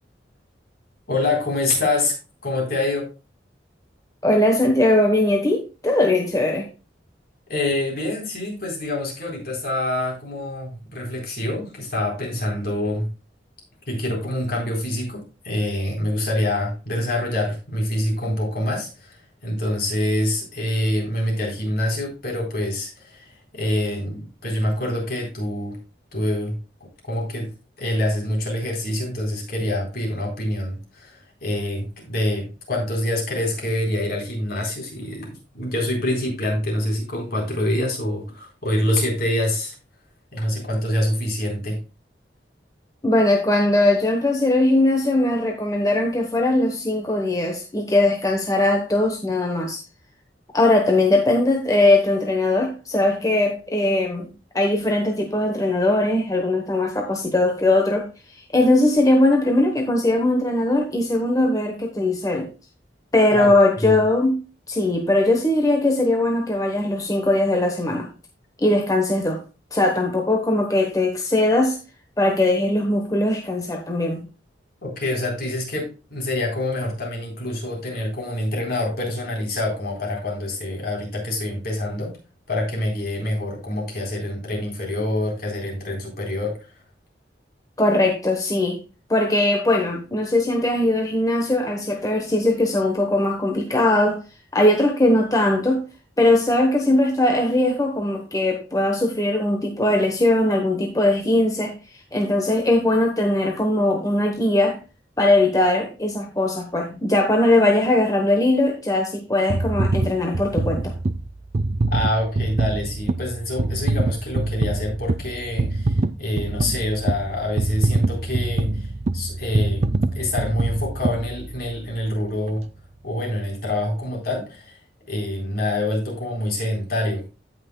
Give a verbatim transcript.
Hola, ¿cómo estás? ¿Cómo te ha ido? Hola Santiago, ¿bien y a ti? Todo bien, chévere. Eh, bien, sí, pues digamos que ahorita estaba como reflexivo, que estaba pensando que quiero como un cambio físico. Eh, me gustaría desarrollar mi físico un poco más. Entonces eh, me metí al gimnasio, pero pues, eh, pues yo me acuerdo que tú, tú como que eh, le haces mucho al ejercicio, entonces quería pedir una opinión eh, de cuántos días crees que debería ir al gimnasio. Si yo soy principiante, no sé si con cuatro días o, o ir los siete días, eh, no sé cuánto sea suficiente. Bueno, cuando yo empecé a ir al gimnasio me recomendaron que fueran los cinco días y que descansara dos nada más. Ahora, también depende de tu entrenador. Sabes que eh, hay diferentes tipos de entrenadores, algunos están más capacitados que otros. Entonces sería bueno primero que consigas un entrenador y segundo ver qué te dice él. Ah, Pero ok. yo, sí, pero yo sí diría que sería bueno que vayas los cinco días de la semana y descanses dos. O sea, tampoco como que te excedas para que dejes los músculos descansar también. Ok, o sea, tú dices que sería como mejor también incluso tener como un entrenador personalizado, como para cuando esté, ahorita que estoy empezando, para que me guíe mejor como que hacer en tren inferior, que hacer en tren superior. Correcto, sí. Porque, bueno, no sé si antes has ido al gimnasio, hay ciertos ejercicios que son un poco más complicados, hay otros que no tanto, pero sabes que siempre está el riesgo como que puedas sufrir algún tipo de lesión, algún tipo de esguince. Entonces es bueno tener como una guía para evitar esas cosas, pues. Ya cuando le vayas agarrando el hilo, ya sí puedes como entrenar por tu cuenta. Ah, ok, dale, sí, pues eso, eso digamos que lo quería hacer porque, eh, no sé, o sea, a veces siento que eh, estar muy enfocado en el, en el, en el rubro, o bueno, en el trabajo como tal, eh, me ha vuelto como muy sedentario.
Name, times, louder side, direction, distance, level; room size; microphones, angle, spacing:
voice 1, 1.1-2.1 2.4-3.1 7.5-13.1 13.9-19.2 19.4-25.8 26.1-26.6 27.0-27.5 27.8-39.7 40.3-41.8 63.3-63.5 63.8-64.0 74.8-82.2 82.5-86.6 111.9-118.9 119.1-119.9 120.1-122.7 123.0-124.8 125.1-127.3, left 1 dB, 55° left, 3.8 m, -26 dB
voice 2, 4.2-6.7 43.0-49.8 50.5-62.5 63.1-64.4 64.7-68.1 68.6-69.4 69.7-71.8 72.2-74.3 87.8-88.8 89.1-94.2 94.5-95.8 96.2-104.8 105.2-110.9, left 1 dB, 20° left, 1.0 m, -20 dB
sound 1, 109.5-121.9 122.5-122.6, right 2 dB, 35° right, 0.4 m, -24 dB
16.0 x 5.7 x 2.2 m
head